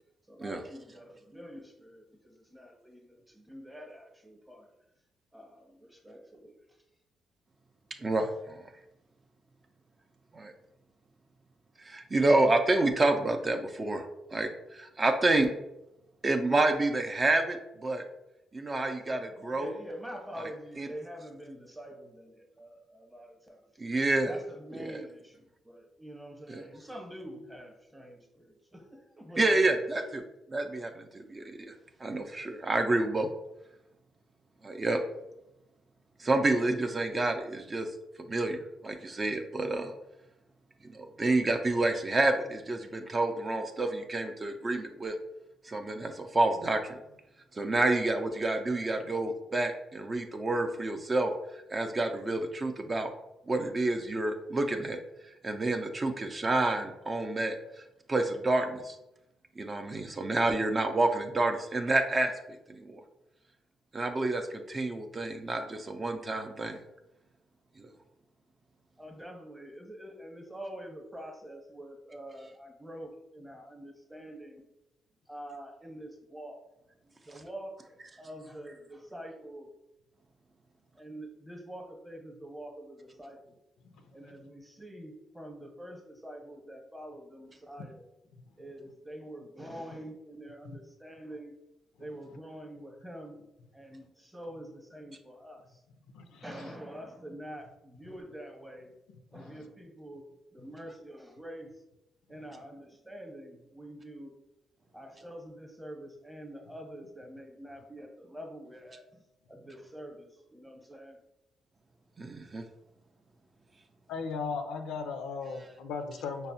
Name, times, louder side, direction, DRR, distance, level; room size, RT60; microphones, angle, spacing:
voice 1, 0.3-4.7 5.3-6.6 19.5-23.6 23.9-29.8 69.0-74.6 75.3-76.6 77.0-79.7 81.0-83.6 84.1-88.0 88.6-91.5 92.0-93.4 93.7-95.6 96.4-98.9 99.3-100.2 100.5-101.7 102.3-104.3 104.9-109.0 109.5-111.2, equal, 10° right, 1 dB, 0.8 m, -46 dB
voice 2, 8.0-8.6 10.3-10.5 11.8-14.0 14.3-15.5 16.2-18.0 18.5-19.7 20.8-20.9 23.8-24.4 24.7-25.0 26.5-26.6 29.4-30.2 30.5-31.6 32.0-33.3 34.6-35.0 36.2-37.9 38.2-39.9 40.8-45.2 45.6-47.0 47.5-53.1 53.5-55.0 55.4-57.6 58.1-59.0 59.6-63.0 63.9-66.8 112.2-112.6, right 2 dB, 30° right, 5 dB, 0.4 m, -29 dB
voice 3, 96.1-96.4 99.3-99.5 114.1-116.5, left 5 dB, 85° left, 6 dB, 0.4 m, -36 dB
5.3 x 2.0 x 2.7 m, 0.90 s
cardioid pair, 90°, 0 cm